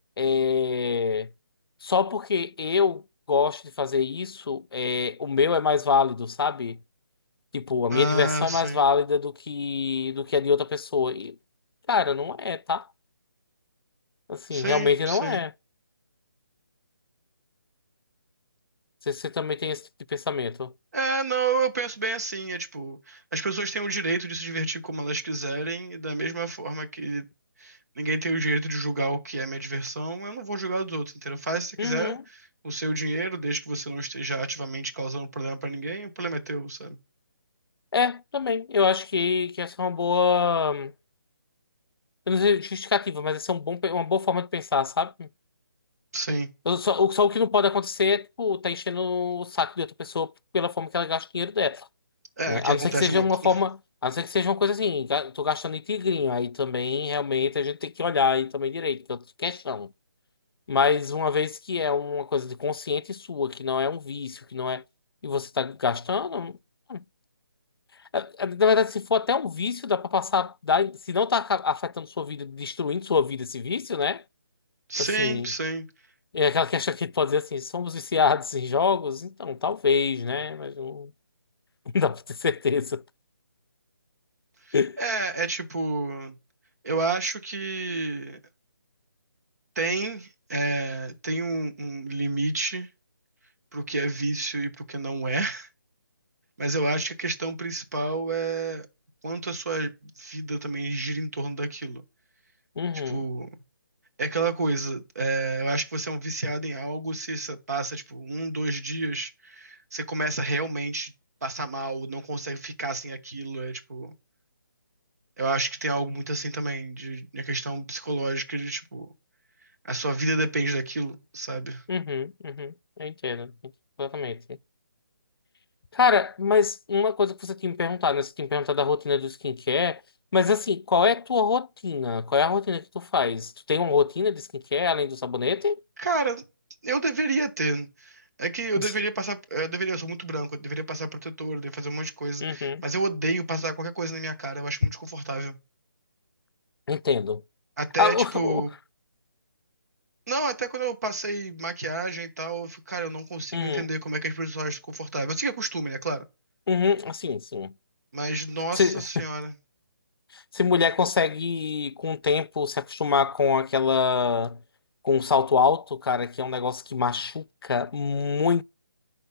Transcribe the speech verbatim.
É, só porque eu gosto de fazer isso, é, o meu é mais válido, sabe? Tipo, a minha Ah, diversão é mais sim. válida do que, do que a de outra pessoa. E, cara, não é, tá? Assim, Sim, realmente não sim. é. Você, você também tem esse tipo de pensamento. É, não, eu penso bem assim, é tipo, as pessoas têm o direito de se divertir como elas quiserem, e da mesma forma que ninguém tem o direito de julgar o que é minha diversão, eu não vou julgar os outros, entendeu? Faz se você quiser Uhum. o seu dinheiro, desde que você não esteja ativamente causando problema pra ninguém, o problema é teu, sabe? É, também. Eu acho que, que essa é uma boa. Eu não sei justificativa, mas essa é um bom, pe- uma boa forma de pensar, sabe? Sim. Eu Só, o- só o que não pode acontecer é, tipo, tá enchendo o saco de outra pessoa pela forma que ela gasta o dinheiro dela. É, Né? que A não ser que acontece seja uma muito, né? forma. A não ser que seja uma coisa assim, ga- tô gastando em tigrinho. Aí também, realmente, a gente tem que olhar aí também direito, que é outra questão. Mas uma vez que é uma coisa de consciente sua, que não é um vício, que não é. E você tá gastando. é- é- Na verdade, se for até um vício, dá pra passar. Dá, se não tá aca- afetando sua vida, destruindo sua vida esse vício, né? Sim, Assim. sim. É aquela questão que a gente pode dizer assim: somos viciados em jogos? Então, talvez, né? Mas não, não dá pra ter certeza. É, é tipo, eu acho que tem, é, tem um, um limite pro que é vício e pro que não é. Mas eu acho que a questão principal é quanto a sua vida também gira em torno daquilo. Uhum. Tipo, é aquela coisa. É, eu acho que você é um viciado em algo se você passa, tipo, um, dois dias, você começa a realmente passar mal, não consegue ficar sem aquilo. É tipo. Eu acho que tem algo muito assim também, de, de questão psicológica, de tipo, a sua vida depende daquilo, sabe? Uhum. Uhum. Eu entendo. Exatamente. Cara, mas uma coisa que você tinha me perguntado, né? Você tinha me perguntado da rotina do skincare. Mas assim, qual é a tua rotina? Qual é a rotina que tu faz? Tu tem uma rotina de skincare além do sabonete? Cara, eu deveria ter. É que eu deveria passar. Eu deveria, eu sou muito branco, eu deveria passar protetor, eu deveria fazer um monte de coisa. Uhum. Mas eu odeio passar qualquer coisa na minha cara, eu acho muito desconfortável. Entendo. Ah, Até, o- o- tipo. Não, até quando eu passei maquiagem e tal, eu fico, cara, eu não consigo Uhum. entender como é que as pessoas acham confortável. Eu sei que é costume, né, claro. Uhum. Assim, sim. Mas, Se, nossa senhora. se mulher consegue, com o tempo, se acostumar com aquela. Com o salto alto, cara, que é um negócio que machuca muito.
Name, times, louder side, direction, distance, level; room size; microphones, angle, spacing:
voice 1, 0.2-1.3 1.8-3.0 3.3-6.8 7.5-11.4 11.9-12.8 14.3-15.5 19.1-20.7 31.8-32.2 37.9-40.9 42.3-45.3 46.7-51.9 52.5-59.9 60.7-64.8 65.2-66.6 66.9-67.0 68.1-74.2 75.0-75.5 76.3-81.1 81.9-83.0 84.7-85.0 102.8-103.2 121.9-122.7 123.0-123.5 124.0-124.6 125.9-130.0 130.3-135.8 138.8-138.9 142.4-142.8 146.9-147.4 148.0-148.6 153.5-153.9 156.7-157.7 158.7-159.3 160.3-164.6 165.0-168.6, left 5 dB, 90° left, 0.4 m, -25 dB
voice 2, 7.9-8.9 14.5-15.4 20.9-27.2 27.6-37.0 46.1-46.5 52.4-53.5 74.9-75.9 84.7-86.3 86.8-88.4 89.8-92.9 93.7-95.7 96.6-98.9 99.2-102.0 103.1-103.5 104.2-111.1 111.4-114.1 115.4-119.1 119.8-121.8 136.0-136.4 136.8-145.6 147.8-148.7 150.3-156.2 158.1-159.5, right 2 dB, 45° right, 1.1 m, -29 dB
11.0 x 4.2 x 2.2 m
hypercardioid pair, 175°, 12 cm